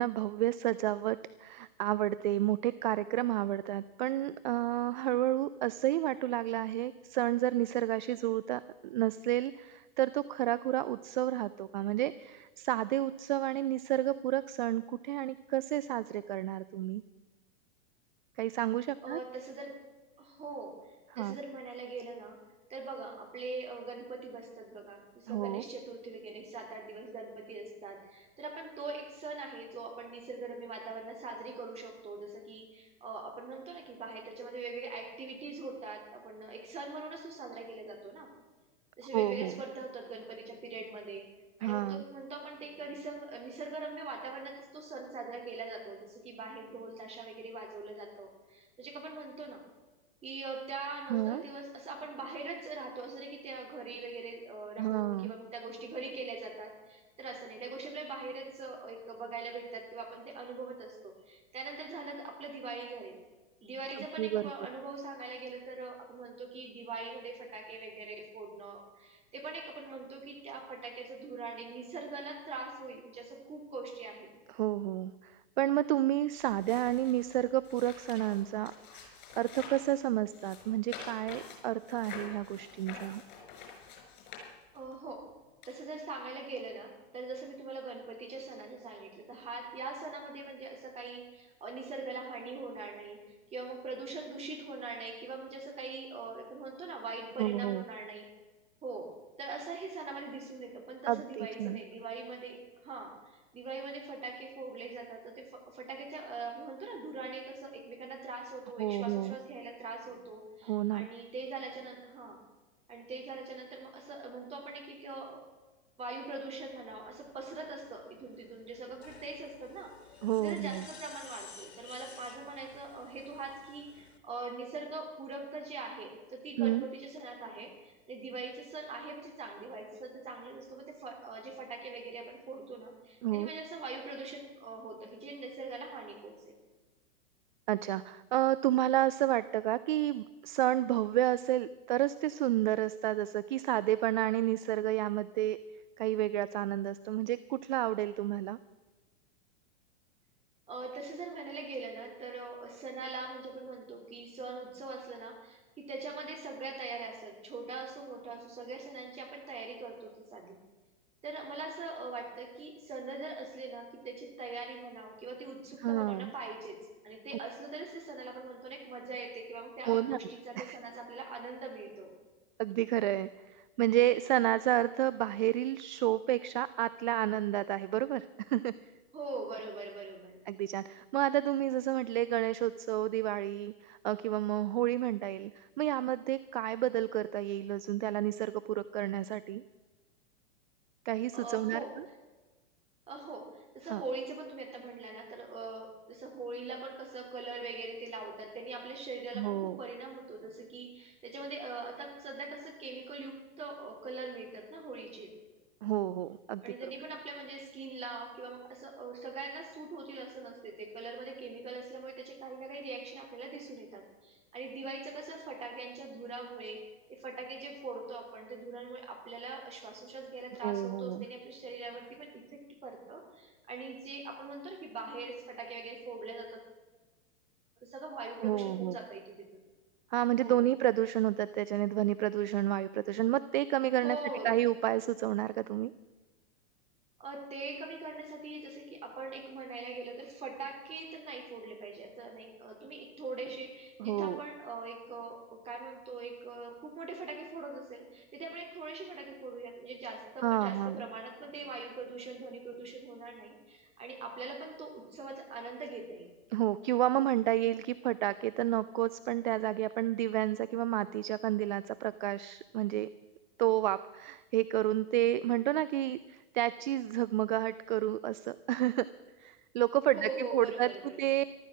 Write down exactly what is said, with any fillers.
ना भव्य सजावट आवडते, मोठे कार्यक्रम आवडतात. पण अ, हळू-हळू असंही वाटू लागलं आहे, सण जर निसर्गाशी जुळता नसेल, तर तो खरा-खुरा उत्सव राहतो का? म्हणजे साधे उत्सव आणि निसर्गपूरक सण कुठे आणि कसे साजरे करणार तुम्ही? काही सांगू शकाल? अ, तसं जर हो. तसं हां. जर म्हणायला गेलं ना, तर बघा आपले अ, गणपती बसतात बघा. जसं हो. गणेश चतुर्थी वगैरे सात आठ दिवस गणपती असतात. तर आपण तो एक सण आहे, जो आपण निसर्गरम्य वातावरणात साजरी करू शकतो. जसं की अ, आपण म्हणतो ना, की बाहेर त्याच्यामध्ये वेगवेगळ्या ॲक्टिव्हिटीज होतात. आपण एक सण म्हणूनच तो साजरा केला जातो ना. तसे हो, वेगवेगळ्या हो. स्पर्धा होतात गणपतीच्या पिरियडमध्ये आणि मग तो हां. म्हणतो आपण ते एक निसर्ग निसर्गरम्य वातावरणातच तो सण साजरा केला जातो. जसं की बाहेर ढोल ताशा वगैरे वाजवलं जातं. म्हणजे आपण म्हणतो ना, की अ, त्या नऊ दहा हां. दिवस असं आपण बाहेरच राहतो. असं नाही की त्या घरी वगैरे अ, राहून हां. किंवा मग त्या गोष्टी घरी केल्या जातात. तर असं नाही. त्या गोष्टी आपल्याला बाहेरच अ, एक बघायला भेटतात किंवा आपण ते अनुभवत असतो. त्यानंतर झालं तर आपलं दिवाळी झाली. दिवाळीचा पण अगदी एक ब बरोबर. अनुभव सांगायला गेलं तर अ, आपण म्हणतो की दिवाळीमध्ये फटाके वगैरे फोडणं, ते पण एक आपण म्हणतो की त्या फटाक्याच्या धुराने निसर्गाला त्रास होईल म्हणजे असं खूप गोष्टी आहेत. हो, हो. पण मग तुम्ही साध्या आणि निसर्गपूरक सणांचा अर्थ कसा समजतात? म्हणजे काय अर्थ आहे ह्या गोष्टींचा? अ, हो. तसं जर सांगायला गेलं ना, तर जसं मी तुम्हाला गणपतीच्या सणाचं सांगितलं, तर हा या सणामध्ये म्हणजे असं काही अ, निसर्गाला हानी होणार नाही किंवा मग प्रदूषण दूषित होणार नाही किंवा म्हणजे असं काही अ, आपण म्हणतो ना वाईट हो, परिणाम हो. होणार नाही. हो. तर असं हे सणामध्ये दिसून येतं. पण तसं अगदी दिवाळीचं छान. नाही. दिवाळीमध्ये हां. दिवाळीमध्ये फटाके फोडले जातात. तर ते फ फटाक्याच्या अ, आपण म्हणतो ना धुराने कसं एकमेकांना त्रास होतो, हो, एक हो. श्वासोश्वास घ्यायला त्रास होतो हो ना. आणि ते झाल्याच्या नंतर हां. आणि ते झाल्याच्या नंतर मग असं म्हणतो आपण एक एक अ, वायू प्रदूषण म्हणावं, असं पसरत असतं इथून-तिथून. म्हणजे सगळीकडे तेच असतं ना. हो, जर हो. जास्त प्रमाण वाढतो. तर मला माझं म्हणायचं अ, हेतू हाच की अ, निसर्गपूरकता जी आहे, तर ती हं. गणपतीच्या सणात आहे. ते दिवाळीचा सण आहे म्हणजे चांग दिवाळीचा सण तर चांगलाच असतो. पण ते फ अ, जे फटाके वगैरे आपण फोडतो ना, त्याने हो. म्हणजे असं वायू प्रदूषण अ, होतं की जे निसर्गाला हानी पोहोचेल. अच्छा. अ, तुम्हाला असं वाटतं का, की सण भव्य असेल तरच ते सुंदर असतात असं, की साधेपणा आणि निसर्ग यामध्ये काही वेगळाच आनंद असतो? म्हणजे कुठलं आवडेल तुम्हाला? अ, तसं जर म्हणायला गेलं ना, तर अ, सणाला म्हणजे आपण म्हणतो, की सण उत्सव असला ना, की त्याच्यामध्ये सगळ्या तयाऱ्या असतात. छोटा असो, मोठा असो, सगळ्या सणांची आपण तयारी करतोच आधी. तर मला असं अ, वाटतं, की सण जर असले ना, की त्याची तयारी म्हणावं किंवा ती उत्सुकता बनवणं हां. पाहिजेच. आणि ते असलं तरच त्या सणाला आपण म्हणतो ना, एक मजा येते किंवा मग त्या हो ना. गोष्टीचा, त्या सणाचा आपल्याला आनंद मिळतो. अगदी खरं आहे. म्हणजे सणाचा अर्थ बाहेरील शोपेक्षा आतल्या आनंदात आहे, बरोबर? हो, बरोबर, बरोबर. अगदी छान. मग आता तुम्ही जसं म्हटले गणेशोत्सव, दिवाळी अ, किंवा मग होळी म्हणता येईल. मग यामध्ये काय बदल करता येईल अजून त्याला निसर्गपूरक करण्यासाठी? काही अ, सुचवणार हो. का? अ, हो. जसं हां. होळीचं पण तुम्ही आता म्हणला ना, तर अ, जसं होळीला पण कसं कलर वगैरे ते लावतात. त्यांनी आपल्या शरीराला पण खूप हो. परिणाम होतो. जसं की त्याच्यामध्ये अ, आता सध्या कसं केमिकलयुक्त अ, कलर मिळतात ना होळीचे हो, हो. अगदी आणि त्यांनी पण बरोबर. आपल्या म्हणजे स्किनला किंवा मग असं अ, सगळ्यांनाच सूट होतील असं नसते ते. कलरमध्ये केमिकल असल्यामुळे त्याचे काही ना काही रिएक्शन आपल्याला दिसून येतात. आणि दिवाळीचं कसं फटाक्यांच्या धुरामुळे, ते फटाके जे फोडतो आपण, त्या धुरांमुळे आपल्याला श्वासोश्वास घ्यायला हो, त्रास होतोच. हो. त्याने आपल्या शरीरावरती पण इफेक्ट करतं. आणि जे आपण म्हणतो ना, की बाहेर फटाके वगैरे फोडले जातात, तर सगळं वायू हो, प्रदूषण होत हो. जातं इथून-तिथून. हां, म्हणजे हो. दोन्ही प्रदूषण होतात त्याच्याने ध्वनी प्रदूषण, वायू प्रदूषण. मग ते कमी करण्यासाठी काही हो. उपाय सुचवणार का तुम्ही? अ, ते कमी करण्यासाठी जसं की आपण एक म्हणायला गेलं तर फटाके तर नाही फोडले पाहिजे असं नाही. अ, तुम्ही एक थोडेसे जिथं हो. आपण अ, एक अ, काय म्हणतो एक अ, खूप मोठे फटाके फोडत असेल, तिथे आपण एक थोडेसे फटाके फोडूयात. म्हणजे जास्त पण हां, जास्त हां. प्रमाणात पण ते वायू प्रदूषण, ध्वनी प्रदूषण होणार नाही आणि आपल्याला पण तो उत्सवाचा आनंद घेता येईल. हो किंवा मग म्हणता येईल, की फटाके तर नकोच, पण त्या जागी आपण दिव्यांचा किंवा मातीच्या कंदिलाचा प्रकाश म्हणजे तो वाप हे करून ते म्हणतो ना, की त्याची झगमगाहट करू असं. लोकं हो, फटाके हो. फोडतात, बरोबर, की ते बरोबर.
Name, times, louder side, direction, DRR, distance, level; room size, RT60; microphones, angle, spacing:
voice 1, 0.0-17.0 18.4-19.2 21.1-21.4 25.3-25.6 39.1-39.6 41.6-42.0 51.1-51.4 54.8-55.3 64.0-64.4 74.5-79.0 79.4-83.2 97.4-97.8 101.1-101.8 108.8-109.3 110.6-111.1 120.2-120.8 126.6-126.8 133.2-133.5 137.7-145.6 146.0-148.6 165.8-166.3 169.9-170.2 170.6-170.8 172.6-178.7 180.5-189.6 191.1-192.0 193.9-194.0 199.3-199.8 205.8-206.7 220.6-221.3 228.4-229.0 230.1-234.2 234.4-235.9 244.0-244.4 250.4-251.0 256.5-263.1 263.6-269.1 269.4-270.9 271.2-271.4, right 14 dB, 45° right, 16 dB, 0.5 m, -30 dB
voice 2, 19.0-19.8 20.2-22.4 22.7-38.3 39.0-41.3 41.6-49.6 50.2-63.2 63.6-74.3 84.7-85.3 85.6-98.3 98.8-112.4 112.9-115.4 116.0-136.5 150.7-160.6 161.2-172.1 179.1-180.4 191.3-192.0 193.1-205.4 206.6-226.7 227.8-229.6 230.4-230.7 234.0-234.6 237.2-256.3 270.1-271.2, right 3 dB, 20° right, 2 dB, 3.4 m, -42 dB
sound 1, 76.4-79.9 80.3-84.9 85.6-85.7, left 6 dB, 45° left, 6.0 m, -48 dB
sound 2, 116.5-124.2, left 5 dB, 70° left, 2.0 m, -55 dB
14.0 x 13.5 x 6.2 m, 1.2 s
figure-of-eight pair, 100°, 32 cm